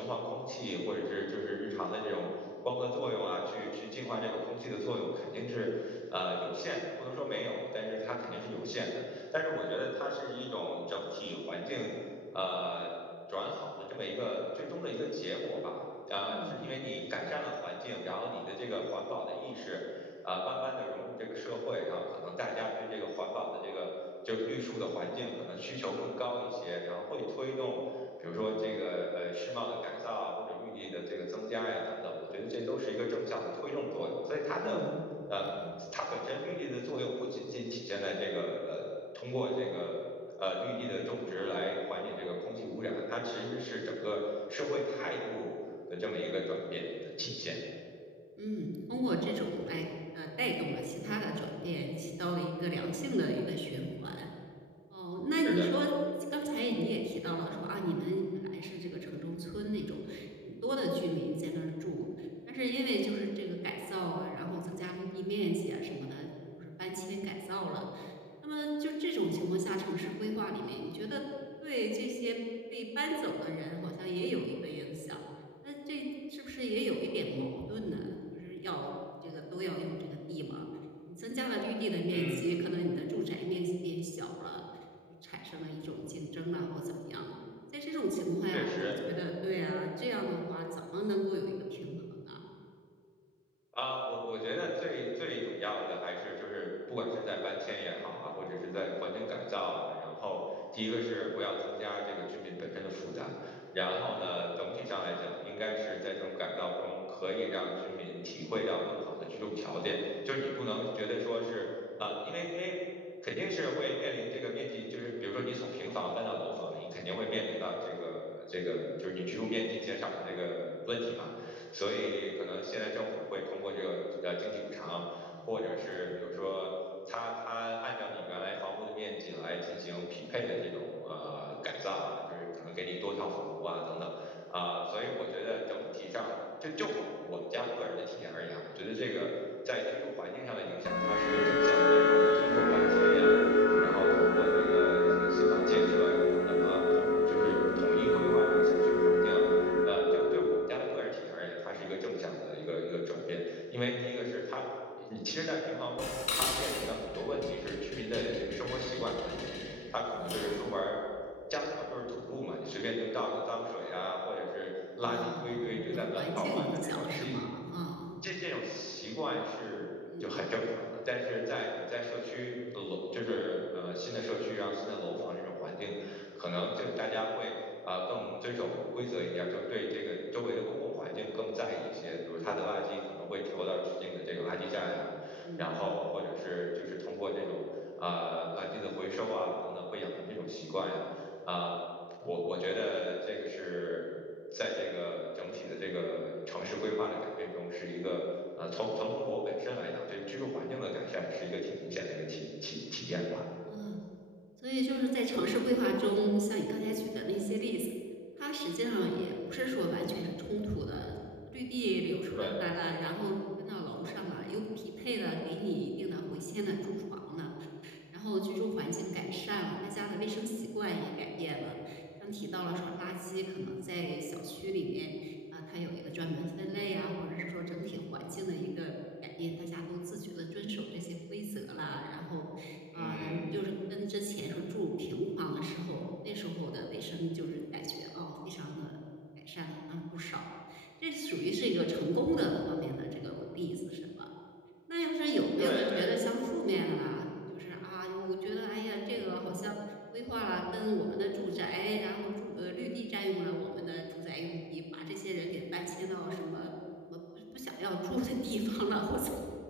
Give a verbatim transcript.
换空气，或者是就是日常的这种光合作用啊，去去净化这个空气的作用肯定是呃有限的，不能说没有，但是它肯定是有限的。但是我觉得它是一种整体环境呃转好的这么一个最终的一个结果吧。啊、就是因为你改善了环境，然后你的这个环保的意识，呃，慢慢的融入这个社会，然后可能大家对这个环保的这个就绿树的环境可能需求更高一些，然后会推动，比如说这个呃世贸的改造啊，或者绿地的这个增加呀等等，我觉得这都是一个正向的推动作用。所以它的嗯，呃，它本身绿地的作用不仅仅体现在这个呃通过这个。呃，绿地的种植来缓解这个空气污染，它其实是整个社会态度的这么一个转变的体现。嗯，通过这种来呃，带动了其他的转变，起到了一个良性的一个循环。哦，那是的。你说刚才你也提到了说啊，你们本来是这个城中村那种很多的居民在那儿住，但是因为就是这个改造啊，然后增加绿地面积啊什么的，就是搬迁改造了。那么就这种情况下，城市规划里面，你觉得对这些被搬走的人好像也有一个影响，那这是不是也有一点矛盾呢？就是要这个都要用这个地嘛，你增加了绿地的面嗯。积，可能你的住宅面积变小了，就产生了一种竞争啊，或怎么样。在这种情况下，我就确实。觉得对啊，这样的话怎么能够有一个平衡呢？啊，我我觉得最最主要的还是就是不管是在搬迁也好啊，或者是在环境改造啊，然后第一个是不要增加这个居民本身的负担，然后呢，整体上来讲，应该是在这种改造中可以让居民体会到更好的居住条件，就是你不能觉得说是呃，因为因为肯定是会面临这个面积，就是比如说你从平房搬到楼房，你肯定会面临到这个这个就是你居住面积减少的这个问题嘛。所以可能现在政府会通过这个呃经济补偿，或者是比如说它它按照你原来房屋的面积来进行匹配的这种呃改造啊，就是可能给你多套房屋啊等等啊、所以我觉得整体上就就我我们家个人的体验而言，我觉得这个在居住环境上的影响它是一个正向的，比如说你通过搬迁呀，然后通过这个这个新房建设呀等等啊，统就是统一规划这个小区环境。呃，就对我们家的个人体验而言，它是一个正向的一个一个转变。因为第一个是它，你其实，在平房中，它面临的很多问题是居民的这个生活习惯的问题。它可能就是出门儿，家里头就是土路嘛，你随便就倒个脏水啊，或者是垃圾堆一堆就在门环境影口啊，就这种习响是吗？啊，这这种习惯是就嗯，很正常的，但是在你在社区的楼，就是呃新的社区，然后新的楼房这种环境，可能就大家会呃更遵守规则一点儿，就对这个周围的公共环境更在意一些，比如它的垃圾可能会投到指定的这个垃圾站呀、然嗯，后或者是就是通过这种呃垃圾的回收啊等等，会养成这种习惯呀。啊、我我觉得这个是在这个整体的这个城市规划的改变中，是一个呃，从从中国本身来讲，对居住环境的改善是一个挺明显的一个体体体验吧。啊。所以就是在城市规划中，像你刚才举的那些例子，它实际上也不是说完全是冲突的。绿地留出来对。了，然后搬到楼上了，又匹配了给你一定的回迁的住房呢，然后居住环境改善了，大家的卫生习惯也改变了。像提到了说垃圾可能在小区里面啊，它有一个专门分类啊，或者是说整体环境的一个改变，大家都自觉的遵守这些规则啦。然后，啊，嗯。就是跟之前说住平房的时候，那时候的卫生就是感觉哦，非常的改善了啊不少。这属于是一个成功的方面的这个例子是吧？那要是有没有觉对对。得像负面的啊，就是啊，我觉得哎呀，这个好像规划了跟我们的住宅，然后住呃绿地占用了我们的住宅用地，把这些人给搬迁到什么我不不想要住的地方了，或者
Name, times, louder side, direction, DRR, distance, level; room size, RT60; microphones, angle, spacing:
voice 1, 0.0-11.9 12.3-12.9 13.3-23.9 24.2-34.8 35.3-35.5 35.9-38.9 39.1-40.0 40.4-45.5 45.9-47.6 55.4-55.7 82.1-82.4 88.5-89.0 93.7-111.6 112.0-112.8 113.2-126.7 127.0-139.3 139.6-154.6 155.0-161.0 161.5-164.7 165.0-167.4 168.2-177.5 177.8-191.7 192.2-194.1 194.5-198.2 198.6-203.5 212.4-212.6 232.9-233.6 245.6-246.1 249.1-249.3, equal, 5° left, -2 dB, 6.4 m, -37 dB
voice 2, 16.2-16.6 17.0-17.1 34.6-35.0 35.4-35.7 48.4-49.9 50.1-54.3 54.9-55.9 56.3-66.3 66.5-68.1 68.4-71.2 71.6-72.4 72.7-75.2 75.6-78.9 79.2-80.7 81.1-84.6 85.2-87.4 87.7-92.4 125.3-125.6 126.1-126.2 143.7-143.9 160.1-160.2 165.0-168.2 170.1-170.4 185.4-185.8 203.7-204.0 204.6-207.9 208.4-211.2 211.5-217.5 217.8-228.9 229.4-239.0 239.5-244.3 244.9-249.8 250.1-256.7 257.1-259.4, right 1 dB, 70° right, 4 dB, 4.4 m, -36 dB
sound 1, 140.8-151.0, left 2 dB, 65° left, 0.9 m, -26 dB
Dishes pots and pans, 156.0-160.7, left 3 dB, 40° left, 4.9 m, -39 dB
27.0 x 18.0 x 8.1 m, 2.4 s
head